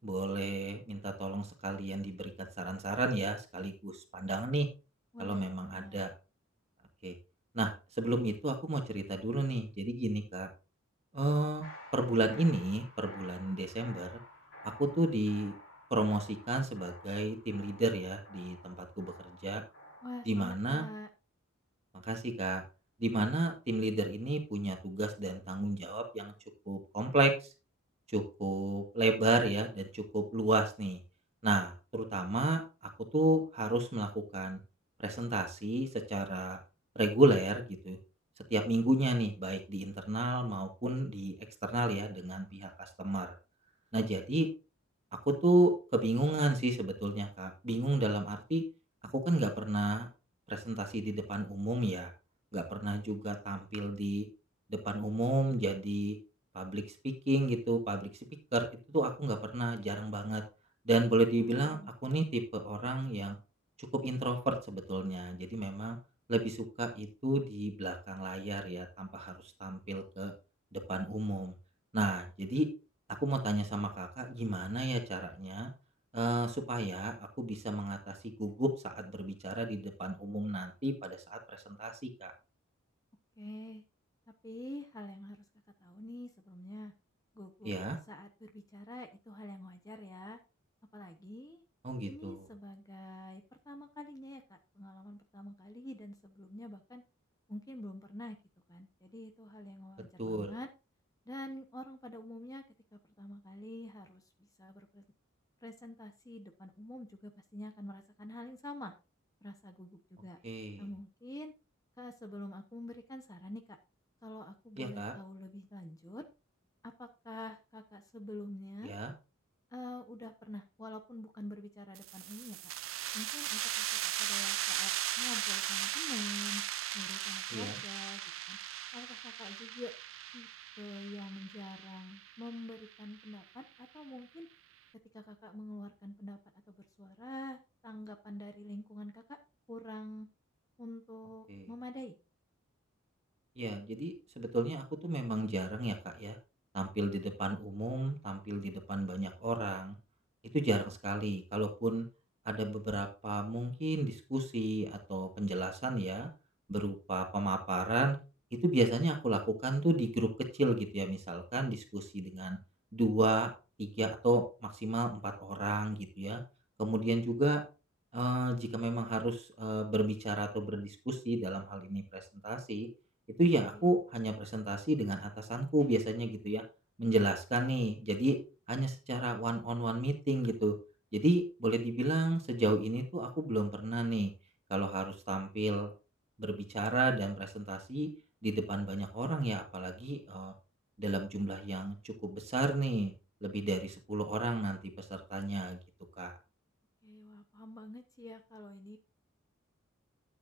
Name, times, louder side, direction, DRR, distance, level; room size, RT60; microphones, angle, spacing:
voice 1, 0.0-4.7 5.2-6.1 7.0-7.1 7.5-10.5 11.1-11.7 11.9-14.2 14.6-15.6 15.9-19.6 20.3-20.8 21.9-22.6 23.0-26.3 26.7-27.5 28.1-31.0 31.4-34.6 35.0-36.6 37.0-38.0 38.5-41.4 41.6-43.4 43.9-44.5 45.3-48.6 49.1-50.1 50.5-52.1 52.5-54.3 54.7-56.2 56.5-58.1 58.5-60.4 60.9-63.4 63.8-66.0 66.3-69.3 69.6-70.3 70.7-71.5 71.9-72.7 73.2-75.7 76.1-82.3 87.6-88.0 91.8-92.4 100.2-100.5 110.4-110.8 114.8-115.1 118.9-119.1 127.5-127.8 141.5-141.7 143.6-146.4 146.7-150.0 150.5-152.1 152.5-156.3 156.7-158.2 158.6-160.3 160.5-162.6 162.9-163.5 163.8-166.4 166.8-167.6 168.1-172.9 173.4-176.6 177.0-178.4 178.7-180.7 181.1-184.3 184.7-185.9 186.4-188.1 188.4-190.5 191.0-193.1 193.4-195.8 196.2-196.3, right 1 dB, 30° right, 5 dB, 1.8 m, -32 dB
voice 2, 5.1-6.0 20.0-21.1 61.2-61.9 83.4-83.8 84.4-85.4 85.8-86.9 87.3-90.4 90.9-91.6 92.1-97.0 97.5-98.4 98.7-100.7 101.3-102.6 102.9-104.2 104.6-105.0 105.6-108.9 109.4-110.4 110.8-111.5 112.0-113.8 114.2-116.3 116.8-118.9 119.7-122.6 123.1-126.6 126.9-128.2 128.5-128.6 128.9-129.9 130.3-130.5 130.8-134.5 135.1-136.4 136.7-139.4 139.7-140.3 140.8-142.2 173.7-173.9 197.0-199.0, left 1 dB, 15° left, 6 dB, 1.0 m, -47 dB
sound 1, 11.6-20.3, left 1 dB, 65° left, 5.6 m, -52 dB
sound 2, 122.0-133.3, right 13 dB, 70° right, 0.5 m, -38 dB
12.5 x 8.6 x 2.6 m, 0.29 s
head